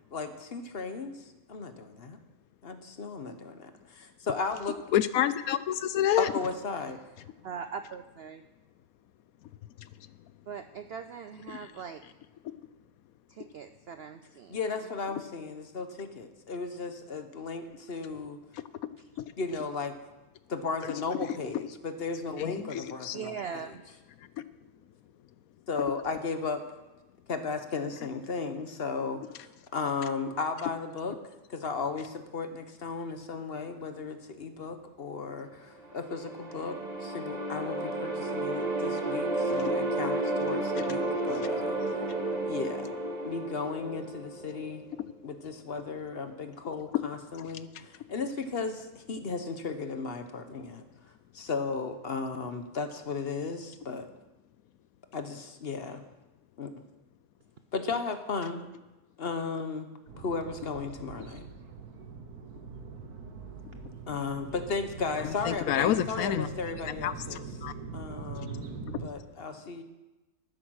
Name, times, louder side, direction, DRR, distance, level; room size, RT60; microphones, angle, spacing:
voice 1, 0.1-2.2 2.6-4.8 6.2-7.0 14.5-18.4 19.4-20.0 20.5-23.8 25.7-26.6 27.3-31.2 31.5-41.8 42.4-42.9 43.2-44.8 45.2-50.8 51.3-54.1 55.1-56.0 56.6-56.7 57.7-58.6 59.2-59.9 60.1-61.5 64.1-67.5 67.9-68.7 69.0-69.8, left 4 dB, 45° left, 8 dB, 1.1 m, -35 dB
voice 2, 4.9-6.3 11.5-11.7 19.2-19.3 22.4-23.2 40.8-41.1 46.9-47.0 65.5-66.5 67.0-67.7, left 11 dB, 75° left, 15 dB, 1.0 m, -28 dB
voice 3, 7.4-8.4 10.5-12.0 13.3-14.6 23.1-23.8, right 6 dB, 70° right, 9 dB, 0.6 m, -40 dB
sound 1, 35.8-44.9, right 2 dB, 25° right, 2.0 m, -32 dB
sound 2, 60.1-69.1, right 5 dB, 90° right, 1.7 m, -42 dB
12.5 x 9.9 x 6.3 m, 1.1 s
omnidirectional pair, 1.6 m